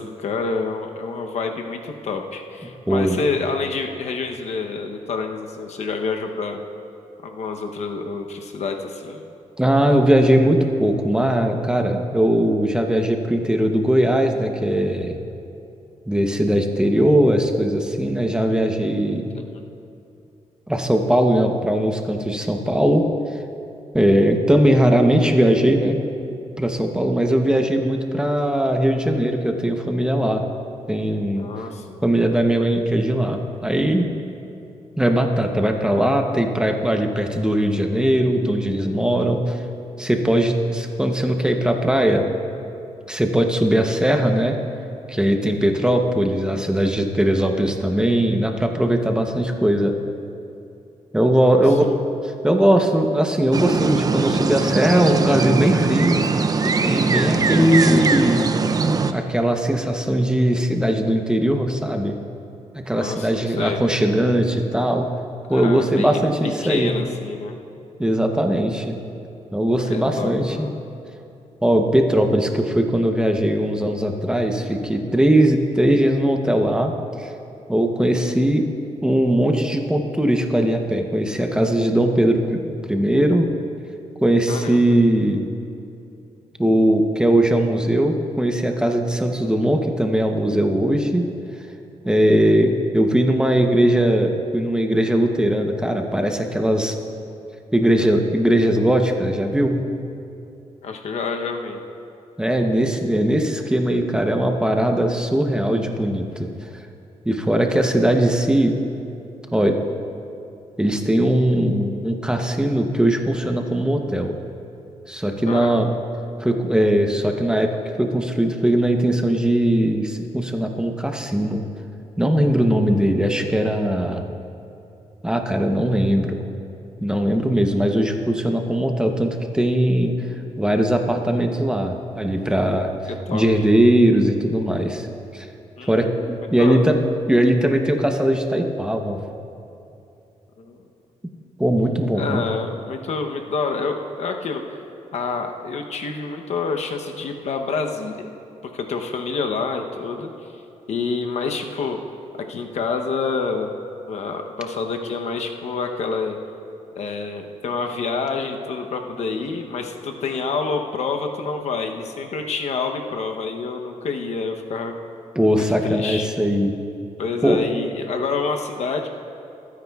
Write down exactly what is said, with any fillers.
Cara, é uma vibe muito top. Mas Pô, você, além de regiões eh, litorâneas, assim, você já viajou para algumas outras, outras cidades assim? ah, eu viajei muito pouco, mas, cara, eu já viajei pro interior do Goiás, né, que é de cidade interior, essas coisas assim, né? Já viajei Uhum. para São Paulo, né, para alguns cantos de São Paulo. É, também raramente viajei, né, para São Paulo, mas eu viajei muito para Rio de Janeiro, que eu tenho família lá. Tenho Nossa. família da minha mãe que é de lá. Aí é batata, vai para lá, tem praia ali perto do Rio de Janeiro, de onde eles moram. Você pode, quando você não quer ir para a praia, você pode subir a serra, né? Que aí tem Petrópolis, a cidade de Teresópolis também, dá para aproveitar bastante coisa. Eu, go- eu, Nossa. go- eu gosto, assim, eu gostei de quando eu subi a serra, é um lugarzinho bem frio e bem aquele, aquela sensação de cidade do interior, sabe? Aquela Nossa, cidade sei. aconchegante e tal. Pô, eu Ah, gostei bem bastante disso pequeno aí. assim, né? Exatamente. Eu gostei Legal. bastante. Ó, Petrópolis, que eu fui quando eu viajei uns anos atrás, fiquei três, três dias no hotel lá. Eu conheci um monte de ponto turístico ali a pé. Conheci a casa de Dom Pedro I, Caramba. conheci o que é hoje é um museu, conheci a casa de Santos Dumont, que também é um museu hoje. É, eu fui numa igreja, fui numa igreja luterana, cara, parece aquelas igreja, igrejas góticas, já viu? Acho que eu já, já vi. É nesse, é nesse esquema aí, cara, é uma parada surreal de bonito. E fora que a cidade em si, olha, eles têm um, um cassino que hoje funciona como um hotel. Só que Caramba. na, foi, é, só que na época que foi construído foi na intenção de se- funcionar como cassino. Não lembro o nome dele, acho que era. Ah, cara, não lembro. Não lembro mesmo, mas hoje funciona como hotel, tanto que tem vários apartamentos lá, ali para Que de top. herdeiros e tudo mais. Fora Uhum, e muito ali, tam- e ali também tem o Castelo de Itaipava. Pô, muito bom, muito. É, muito, muito da hora. Eu, é aquilo. Ah, eu tive muita chance de ir para Brasília, porque eu tenho família lá e tudo. E, mas, tipo, aqui em casa, ah, o pessoal daqui é mais, tipo, aquela. É, tem uma viagem e tudo para poder ir, mas se tu tem aula ou prova, tu não vai. E sempre eu tinha aula e prova, aí eu nunca ia, eu ficava Pô, muito sacanagem triste. isso aí. Pois é, Pô, e agora é uma cidade.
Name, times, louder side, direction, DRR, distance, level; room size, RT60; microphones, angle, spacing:
voice 1, 0.0-6.6 7.2-9.3 19.4-19.6 31.4-32.0 47.2-47.3 51.4-52.0 63.0-63.8 65.5-66.2 66.4-67.5 69.8-70.7 84.5-84.8 100.8-101.8 115.5-115.8 133.1-133.4 135.8-135.9 136.6-136.8 140.6-140.8 142.1-144.8 145.1-148.2 148.6-150.5 150.9-152.0 152.5-153.7 154.1-156.4 157.0-164.9 165.6-166.3 167.2-169.1, left 4 dB, 60° left, 4 dB, 0.8 m, -28 dB
voice 2, 2.9-3.2 9.6-15.2 16.1-19.4 20.7-23.0 23.9-26.0 26.6-30.4 30.9-31.5 32.0-34.1 35.0-39.6 40.0-42.2 43.1-44.6 45.1-49.9 51.1-51.9 52.2-56.3 56.6-58.5 59.1-62.2 62.7-65.1 65.5-66.9 68.0-69.0 69.5-70.7 71.6-76.9 77.2-77.3 77.7-78.6 79.0-83.5 84.2-85.4 86.6-91.3 92.0-96.9 97.7-99.8 102.4-106.5 107.3-108.7 109.5-109.8 110.8-114.3 115.1-115.9 116.4-117.7 118.0-121.6 122.2-124.2 125.2-126.4 127.0-130.1 130.6-132.9 133.3-135.1 135.3-135.5 135.9-137.0 137.3-139.2 141.6-142.4 165.4-166.7 167.4-167.6, right 1 dB, 5° right, 3 dB, 0.8 m, -19 dB
sound 1, 53.5-59.1, right 4 dB, 30° right, 0.5 m, -21 dB
22.0 x 9.6 x 2.4 m, 2.7 s
cardioid pair, 125°, 12 cm